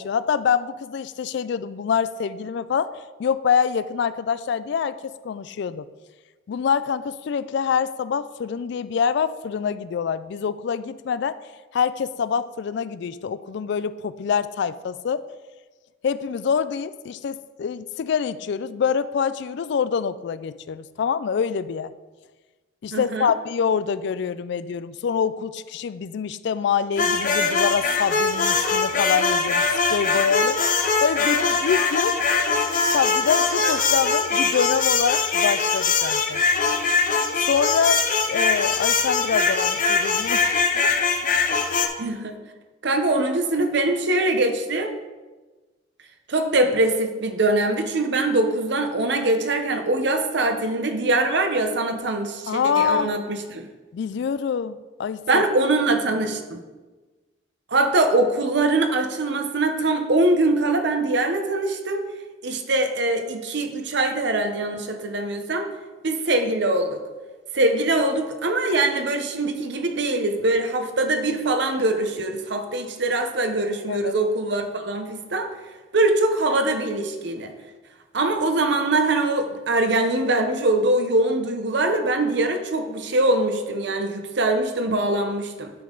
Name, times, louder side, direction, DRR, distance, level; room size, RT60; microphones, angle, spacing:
voice 1, 0.0-2.9 3.2-5.0 5.2-5.9 6.5-11.4 11.7-15.2 16.0-21.9 22.8-29.6 29.9-32.2 32.9-36.4 37.4-40.6 52.5-53.1 53.9-55.4 73.9-74.1, left 7 dB, 60° left, 15 dB, 0.3 m, -25 dB
voice 2, 22.9-23.3 42.0-42.4 42.8-44.9 46.3-53.7 55.3-56.6 57.7-62.0 62.4-65.7 66.0-67.0 67.5-75.5 75.9-77.5 78.1-85.7, right 2 dB, 60° right, 6 dB, 0.8 m, -23 dB
sound 1, 27.0-41.9, left 4 dB, 45° left, 0.7 m, -22 dB
9.8 x 5.4 x 3.8 m, 1.3 s
head